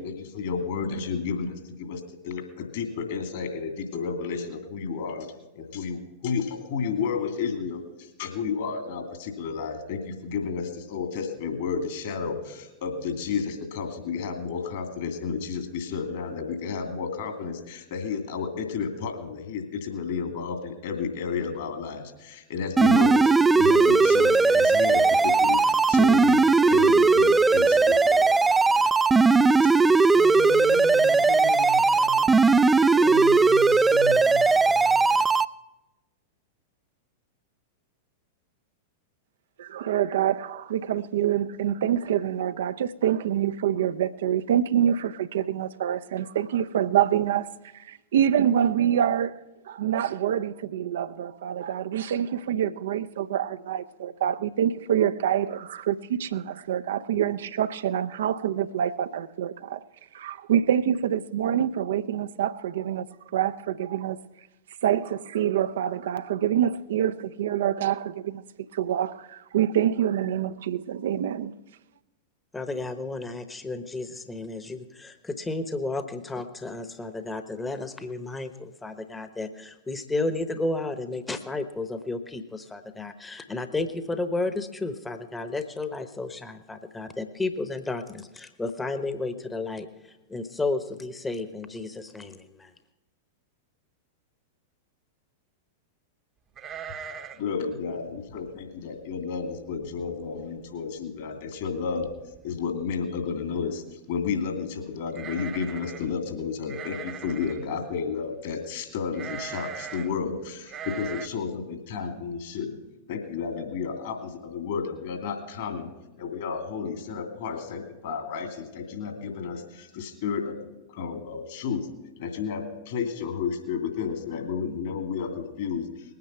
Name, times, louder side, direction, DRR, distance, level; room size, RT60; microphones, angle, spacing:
voice 1, 0.0-5.3 5.5-28.3 97.4-102.1 102.4-112.8 113.1-115.9 116.2-120.6 120.9-121.9 122.2-126.2, left 6 dB, 55° left, 5 dB, 2.5 m, -32 dB
sound 1, 22.8-35.4, right 3 dB, 10° right, 0.4 m, -19 dB
voice 2, 30.1-32.3 33.0-35.1, left 1 dB, 85° left, -1 dB, 2.3 m, -36 dB
voice 3, 39.6-47.5 47.8-49.3 49.7-59.8 60.1-63.1 63.3-64.2 64.8-68.4 68.7-71.5, right 10 dB, 65° right, 12 dB, 0.5 m, -26 dB
voice 4, 72.5-92.7, left 2 dB, 10° left, 9 dB, 1.0 m, -32 dB
sheep sound, 96.6-97.5 97.8-97.9 98.3-98.6 99.2-99.3 99.6-100.1 100.4-100.5 101.6-101.7 102.0-102.4 105.1-106.1 106.7-107.6 109.1-110.1 110.7-111.3, right 8 dB, 30° right, 0.9 m, -39 dB
20.0 x 9.4 x 5.7 m, 1.0 s
figure-of-eight pair, 95°, 0 cm